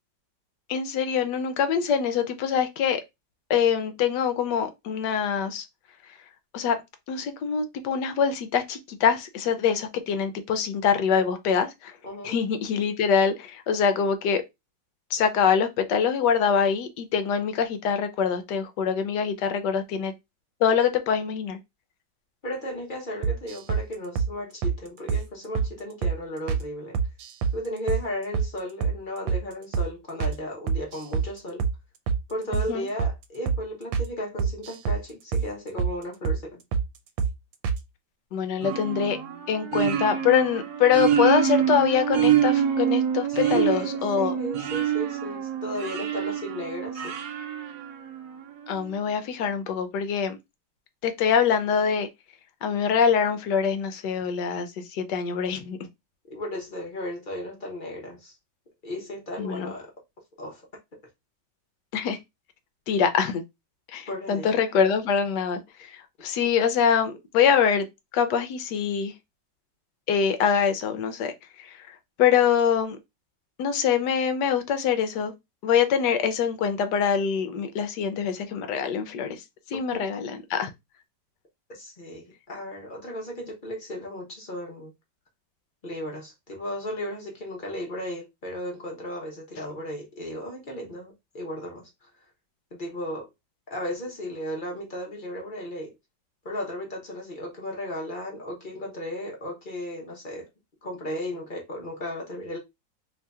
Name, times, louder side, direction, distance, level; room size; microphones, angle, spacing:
voice 1, 0.7-3.0 3.5-5.6 6.5-6.8 7.1-11.9 12.2-14.4 15.1-20.1 20.6-21.6 32.7-32.9 38.3-39.2 39.5-44.3 48.7-50.4 51.0-52.1 52.6-55.8 59.4-59.7 61.9-62.2 62.9-63.4 63.9-67.9 68.1-69.1 70.1-71.3 71.6-73.0 73.6-75.3 75.6-79.4 79.7-80.7, left 7 dB, 70° left, 1.1 m, -24 dB
voice 2, 12.0-12.4 22.4-27.0 27.5-31.7 32.3-36.6 43.4-47.1 56.3-58.3 58.8-59.9 60.4-60.6 64.1-64.5 79.9-80.0 81.7-84.9 85.8-92.1 92.7-93.3 93.7-95.9 96.4-100.5 100.8-102.6, equal, 40° left, 0.7 m, -35 dB
sound 1, 23.2-23.8 24.2-24.3 24.6-24.8 25.1-25.2 25.5-25.7 26.0-26.2 26.5-26.6 26.9-27.6 27.9-28.0 28.3-28.5 28.8-29.0 29.3-29.4 29.7-29.9 30.2-30.4 30.7-31.3 31.6-31.8 32.1-32.2 32.5-32.7 33.0-33.2 33.5-33.6 33.9-34.1 34.4-35.0 35.3-35.5 35.8-35.9 36.2-36.4 36.7-36.9 37.2-37.3 37.6-37.8, right 6 dB, 85° right, 1.3 m, -25 dB
sound 2, 38.6-48.4, right 9 dB, 70° right, 1.0 m, -26 dB
3.2 x 2.7 x 3.4 m
omnidirectional pair, 2.1 m